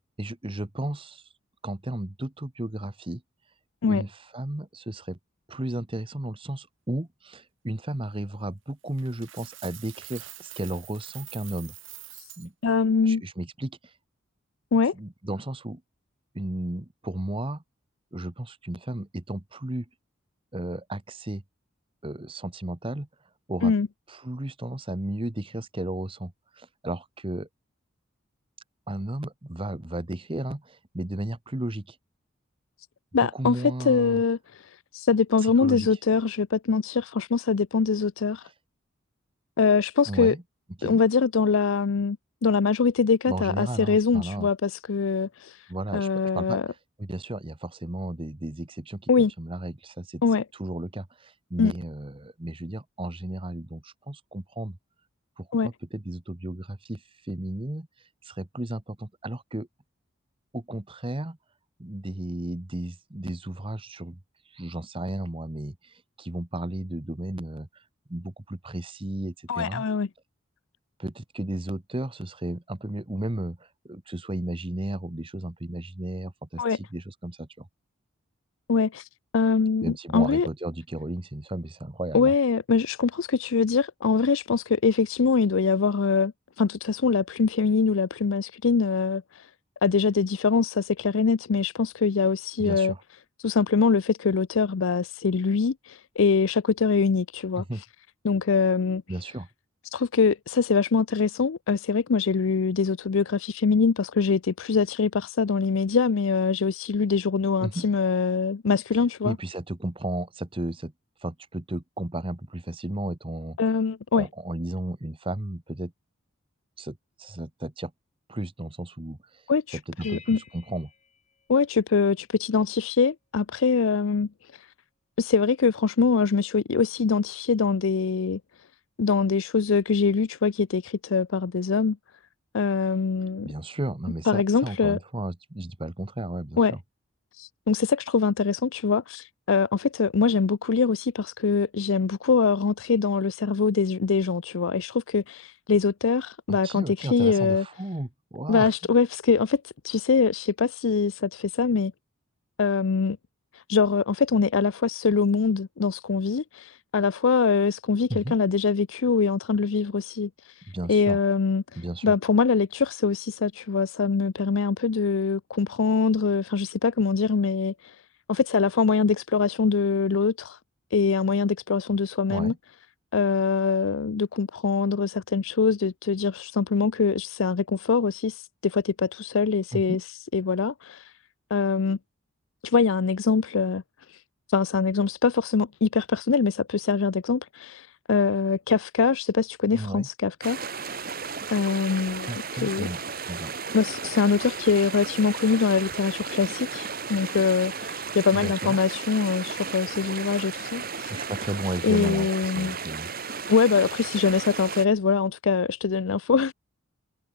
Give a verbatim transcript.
Et je je pense qu'en termes d'autobiographie, une Ouais. femme, ce serait plus intéressant dans le sens où une femme arrivera beaucoup mieux, je pense, à décrire ce qu'elle ressent qu'un homme. Je Hem, je m'explique, ouais, dans le sens où une pour moi, je pense qu'une femme étant plus, heu, axée, heu, sentimentale, aura mmh, plus tendance à mieux décrire ce qu'elle ressent. Alors qu'un homme va va décrire, hein, mais de manière plus logique, bah, beaucoup en fait, moins heu, ça dépend vraiment des psychologique. auteurs, je vais pas te mentir, franchement, ça dépend des auteurs. Heu, je pense que, Ouais, OK. on va dire dans la, mmh, dans la majorité des cas, Mais en tu as général, assez hein, je raison, parle, tu hein. vois? Parce que, Voilà, je pa je parle pas heu oui, bien sûr, il y a forcément des des exceptions qui oui, confirment la règle, ça c'est c'est ouais, toujours le cas. mmh, Mais heu, mais je veux dire en général, donc je pense comprendre pourquoi ouais, peut-être des autobiographies féminines seraient plus importantes. Alors que au contraire, des des des ouvrages sur j'en sais rien moi, mais qui vont parler de domaines, heu, beaucoup plus précis et ouais, cetera. ouais, ouais, Peut-être que des auteurs, ce serait un peu mieux ou même, heu que ce soit imaginaire ou des choses un peu imaginaires, ouais, fantastiques, des choses comme ça, tu vois? ouais. Hem, Même si en bon, Harry vrai, Potter, J K Rowling, c'est une femme et c'est incroyable, hein. ouais, bah, je je comprends ce que tu veux dire. En vrai, je pense qu'effectivement, il doit y avoir, heu, enfin, de toute façon, la plume féminine ou la plume masculine, heu, a déjà des différences, ça, c'est clair et net. Mais je pense qu'il y a aussi, Bien heu, sûr. tout simplement le fait que l'auteur, bah, c'est lui et chaque auteur est unique, tu vois? Mmh mh. Donc, hem, Bien sûr. je trouve que ça, c'est vachement intéressant. Heu, c'est vrai que moi, j'ai lu des autobiographies féminines parce que j'ai été plus attirée par ça dans les médias, mais, heu, j'ai aussi lu des journaux Mmh mh. intimes, heu, masculins, tu Oui, vois? puis ça te comprend ça te ça enfin, tu peux te comparer un peu plus facilement étant Hem, en ouais, en lisant une femme, peut-être ça ça t'attire plus dans le sens où ouais, tu vas tu peut-être un peu peux mmh. plus comprendre. Ouais, tu peux tu peux t'identifier. Après, hem, c'est vrai que franchement, heu, je me suis aussi identifiée dans des dans des choses, que j'ai lues, tu vois, qui étaient écrites, heu, par des hommes. Hem, Bien sûr, non mais par ça ça exemple, encore heu une fois, hein, je dis je dis pas le contraire, ouais, bien ouais, sûr. donc c'est ça que je trouve intéressant, tu vois? Heu, en fait, heu, moi, j'aime beaucoup lire aussi parce que j'aime beaucoup, heu, rentrer dans le cerveau des des gens, tu vois? Et je trouve que les auteurs, bah, OK, quand tu OK, écris, intéressant de fou! Waouh! bah, je t ouais, parce que en fait, tu sais, je sais pas si ça te fait ça, mais Hem, genre, heu, en fait, on est à la fois seul au monde dans ce qu'on vit, à la fois, heu, ce qu'on vit, Mmh mh. quelqu'un l'a déjà vécu ou est en train de le vivre aussi Bien et sûr, hem, bien sûr. bah, pour moi, la lecture, c'est aussi ça, tu vois? Ça me permet un peu de comprendre, heu, enfin, je sais pas comment dire, mais en fait, c'est à la fois un moyen d'exploration de l'autre et un moyen d'exploration de soi-même, Ouais. heu, de comprendre certaines choses, de te dire simplement que c'est un réconfort aussi, s des fois, tu es pas tout seul et Mmh c'est mh. c et voilà. Hem, tu vois, il y a un exemple, heu Enfin, c'est un exemple, c'est pas forcément hyper personnel, mais ça peut servir d'exemple. Heu, Kafka, je sais pas si tu connais Ouais. Franz Kafka? Hem, Kafka, que non, je connais pas. bah, c c'est un auteur qui est relativement connu dans la littérature classique, donc heu, il y a pas mal D'accord. d'informations, heu, sur, heu, ses ouvrages et tout ça Je suis pas très bon avec les noms, hein, pour ça, et donc heu, ouais, bah, après si jamais ça t'intéresse, voilà, en tout cas, je te donne l'info.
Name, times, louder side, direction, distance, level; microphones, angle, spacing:
voice 1, 0.2-1.2 1.6-3.2 3.8-5.2 5.5-11.7 12.4-12.5 13.0-13.9 14.9-15.8 16.3-17.6 18.1-19.8 20.5-21.4 22.0-23.1 23.5-23.7 24.1-27.5 28.9-32.0 33.2-34.2 35.4-35.9 40.1-40.4 40.8-41.0 43.3-44.5 45.7-46.1 46.3-46.6 47.0-49.1 49.4-50.2 50.5-54.8 55.4-57.9 58.2-59.7 60.5-61.4 61.8-64.2 64.5-67.8 68.1-69.9 71.0-77.7 79.8-82.3 92.6-93.0 97.5-97.8 99.1-99.5 107.6-107.8 109.2-110.9 111.2-113.6 114.1-115.9 116.8-117.9 118.3-119.4 119.9-120.9 133.4-136.8 146.5-148.7 158.1-158.4 160.7-161.2 161.7-162.1 172.3-172.6 179.7-180.0 189.7-190.1 192.2-193.5 198.3-198.8 201.1-203.1, right 1 dB, 25° right, 1.1 m, -34 dB
Coin (dropping), 9.0-12.5, right 16 dB, 65° right, 2.8 m, -45 dB
voice 2, 12.6-13.2 14.7-14.9 23.6-23.9 33.1-34.4 34.6-38.4 39.6-40.4 40.8-42.2 42.4-45.7 45.9-46.6 49.1-49.3 50.2-50.4 51.6-51.7 55.5-55.7 69.5-70.1 76.6-76.8 78.7-79.1 79.3-80.5 82.1-89.5 89.8-92.9 93.4-97.6 98.2-99.0 99.9-109.4 113.6-114.3 119.5-119.8 120.0-120.4 121.5-124.7 125.2-128.4 129.0-132.0 132.5-133.5 134.3-135.0 136.6-136.7 137.3-147.6 148.5-151.9 152.6-153.2 153.5-160.6 160.9-161.6 162.0-168.0 168.3-170.6 170.9-172.5 173.1-180.0 180.3-181.1 181.5-182.0 182.6-183.8 184.1-184.2 184.5-191.0 191.5-192.9 193.7-201.2 201.8-202.8 203.5-206.5, left 5 dB, 70° left, 0.5 m, -23 dB
sound 1, 120.0-122.2, left 7 dB, 30° left, 3.4 m, -50 dB
sound 2, 190.4-204.9, right 5 dB, 45° right, 2.7 m, -34 dB
head